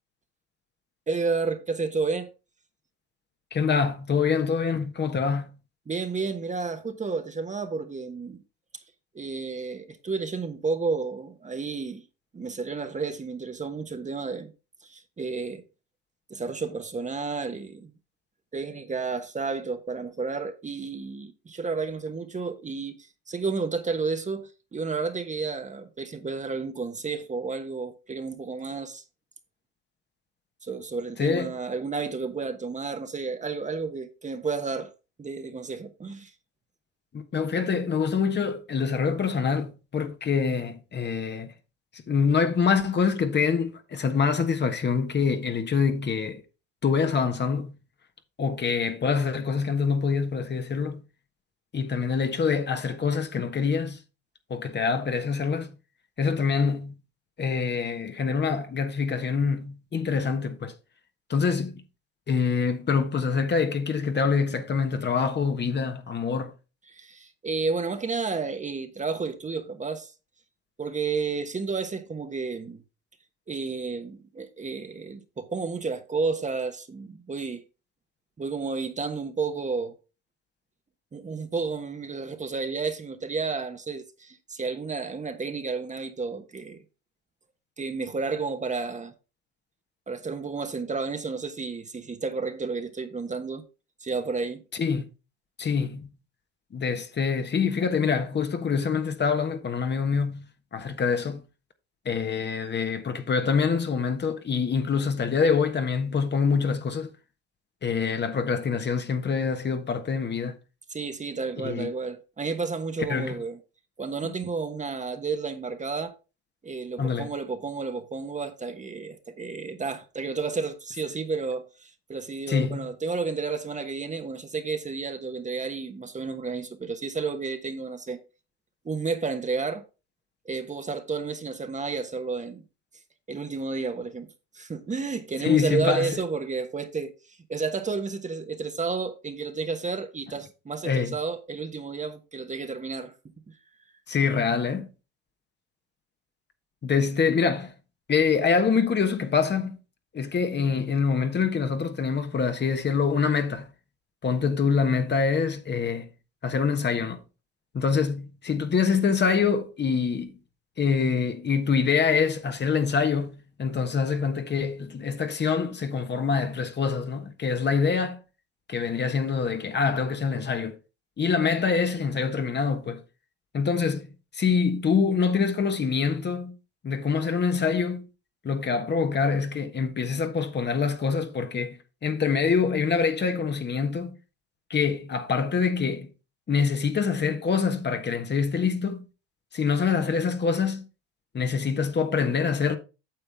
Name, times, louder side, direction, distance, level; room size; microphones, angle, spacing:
voice 1, 1.1-2.3 5.9-8.4 9.1-12.1 12.3-14.5 14.8-15.6 16.3-17.9 18.5-23.0 23.3-29.0 30.6-34.9 35.2-36.3 66.9-70.1 70.8-72.8 73.5-77.6 78.4-79.9 81.1-86.8 87.8-89.1 90.1-93.6 94.0-94.6 110.9-113.6 114.0-116.1 116.6-128.2 128.8-129.8 130.4-132.6 133.3-134.3 134.5-137.1 137.5-143.1, right 4 dB, 25° right, 1.2 m, -31 dB
voice 2, 3.5-5.6 31.2-31.5 37.1-41.5 42.1-46.4 46.8-47.8 48.4-51.0 51.7-54.0 54.5-55.7 56.2-57.0 57.4-60.7 61.3-61.8 62.3-66.5 94.8-95.1 95.6-96.1 96.7-101.4 102.0-107.1 107.8-110.6 111.6-111.9 113.1-113.4 117.0-117.3 122.5-122.9 135.4-136.2 140.8-141.2 144.1-144.9 146.8-147.7 148.1-149.8 150.1-153.7 154.2-156.1 156.4-157.2 157.7-160.4 160.8-168.2 168.7-170.8 171.2-173.0 173.5-176.6 176.8-178.1 178.4-184.2 184.7-186.1 186.5-189.1 189.5-190.9 191.3-192.8, left 5 dB, 35° left, 1.4 m, -25 dB
9.0 x 6.8 x 3.5 m
hypercardioid pair, 75°, 31 cm